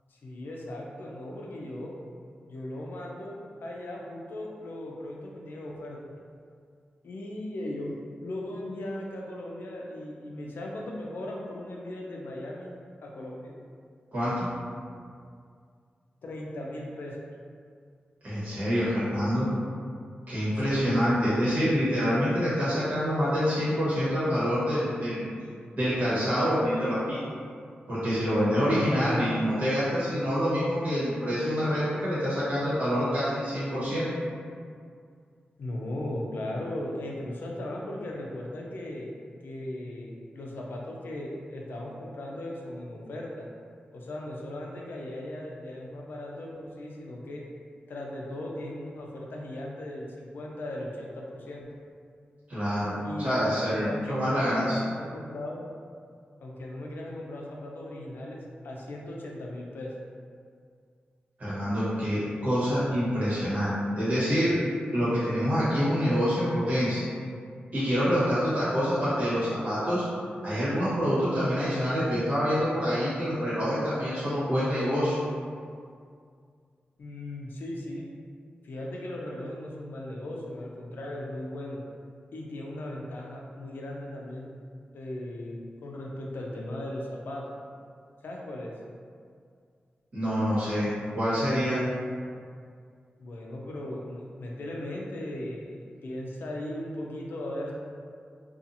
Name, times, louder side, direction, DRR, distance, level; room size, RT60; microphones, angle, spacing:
voice 1, 0.1-1.9 2.5-3.4 3.6-6.0 7.0-7.9 8.2-12.7 13.0-13.5 16.2-17.3 20.6-20.9 28.8-29.3 35.6-39.1 39.4-43.5 43.9-47.4 47.9-51.7 53.0-53.3 53.8-55.7 56.4-59.9 77.0-78.1 78.6-81.8 82.3-84.5 84.9-87.5 88.2-88.7 93.2-97.7, left 1 dB, 75° left, -2 dB, 0.4 m, -37 dB
voice 2, 14.1-14.5 18.2-19.5 20.3-25.2 25.7-27.2 27.9-34.1 52.5-54.8 61.4-64.5 64.9-67.0 67.7-70.0 70.4-75.2 90.1-90.9 91.1-91.8, equal, 45° right, -12 dB, 1.2 m, -26 dB
2.7 x 2.3 x 2.6 m, 2.2 s
wide cardioid pair, 175°, 4 cm